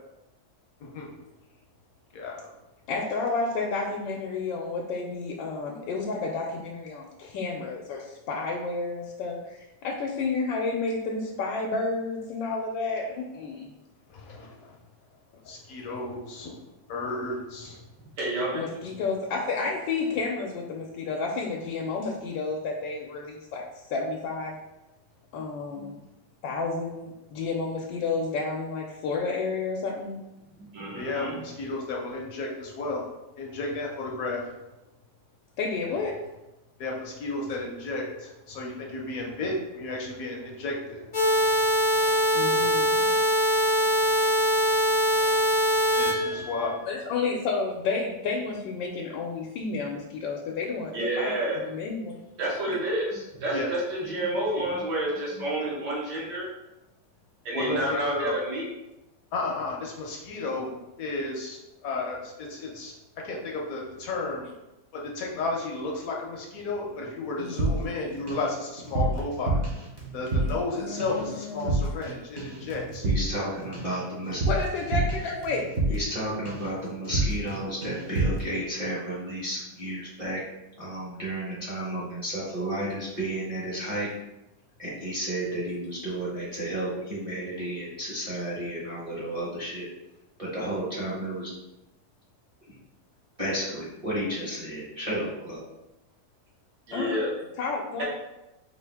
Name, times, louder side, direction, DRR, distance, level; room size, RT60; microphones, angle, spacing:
voice 1, 2.1-2.5 14.1-14.8 15.4-17.8 30.9-33.0 33.4-34.5 36.8-41.5 42.5-43.0 46.0-46.9 53.5-53.7 57.5-58.4 59.3-64.5 64.9-69.6 70.1-73.1, left 3 dB, 65° left, -1 dB, 0.9 m, -33 dB
voice 2, 2.9-13.7 18.5-23.6 23.9-24.5 25.3-26.0 26.4-30.2 35.6-36.1 42.3-43.0 43.4-43.6 46.9-51.4 51.6-52.2 52.7-52.8 67.4-67.6 70.4-71.7 74.5-75.7 96.9-97.2 97.6-98.0, left 4 dB, 85° left, -1 dB, 1.3 m, -31 dB
voice 3, 18.0-18.6 25.7-25.9 30.5-31.4 50.9-51.6 52.4-56.5 57.5-58.6 96.9-97.3 98.0-98.1, right 1 dB, 70° right, -6 dB, 1.8 m, -29 dB
sound 1, 41.1-46.1, equal, 35° left, 0.6 m, -22 dB
voice 4, 45.9-46.7 73.0-74.4 75.9-80.4 80.8-84.1 84.8-89.8 90.4-91.5 92.7-92.8 93.4-95.6, right 1 dB, 25° right, -8 dB, 0.7 m, -32 dB
sound 2, 67.6-68.5 68.8-70.7 71.0-71.3 71.6-72.1 72.4-76.2 76.4-76.7 77.0-77.6 77.8-78.4, right 2 dB, 45° right, 1.1 m, -28 dB
4.5 x 2.5 x 3.4 m, 0.97 s
omnidirectional pair, 2.0 m